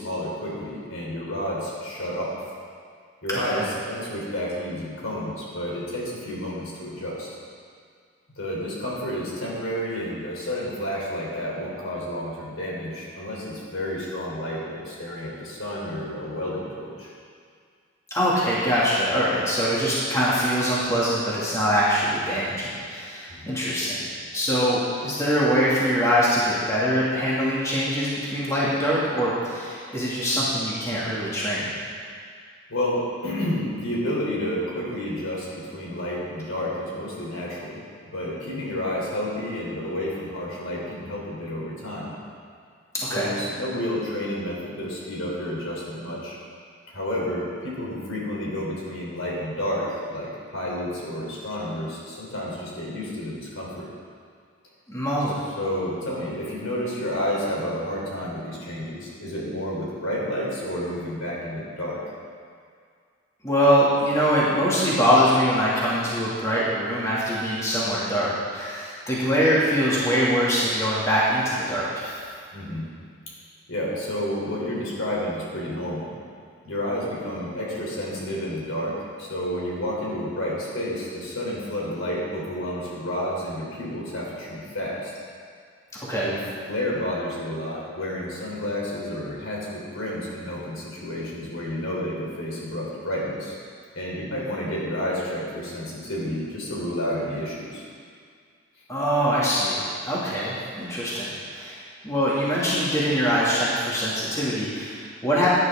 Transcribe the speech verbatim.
smaller quickly, and your rods shut off. Your eyes switch back to using cones, but it takes a few moments to adjust. The discomfort is temporary, and a sudden flash like that won't cause long-term damage unless it's very strong light like staring at the sun or a welding torch. Okay, gotcha. Alright, so it just kind of feels unpleasant, but it's not actually damaging. Interesting. So, is there a way for your eyes to get better at handling changes between light and dark, or is it just something you can't really train? Well, the ability to quickly adjust between light and dark is mostly natural, but keeping your eyes healthy and away from harsh light can help a bit over time. Okay. There's no real training method to speed up your adjustment much. However, people who frequently go between light and dark, like pilots or astronomers, sometimes just get used to the discomfort. Mo- So tell me, if you notice your eyes have a hard time with these changes, is it more with bright lights or moving back into the dark? Well, you know, it mostly bothers me when I come into a bright room after being somewhere dark. The glare feels way worse than going back into the dark. hmm Yeah, so what you're describing is pretty normal. Your eyes become extra sensitive in the dark, so when you walk into a bright space, the sudden flood of light overwhelms your rods and your pupils have to shrink fast. Okay. If glare bothers you a lot, wearing sunglasses or hats with brims can help in situations where you know they could face abrupt brightness. And you might want to get your eyes checked for sensitivity just to rule out any issues. Oh, I see. Okay, interesting. Well, you mentioned getting your eyes checked for sensitivity. What happens?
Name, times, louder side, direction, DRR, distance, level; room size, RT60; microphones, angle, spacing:
voice 1, 0.0-2.4 3.2-7.3 8.3-17.1 23.3-23.5 32.7-42.1 43.1-46.4 46.9-53.9 55.6-62.0 72.5-72.9 73.7-76.1 76.6-85.1 86.2-86.4 86.7-93.5 93.9-97.8, left 1 dB, 75° left, -4 dB, 3.4 m, -30 dB
voice 2, 18.1-24.0 24.3-31.7 43.0-43.3 54.9-55.4 63.4-72.1 86.0-86.3 98.9-101.8 102.0-105.5, equal, 15° left, -8 dB, 2.2 m, -23 dB
16.5 x 10.0 x 3.6 m, 2.1 s
head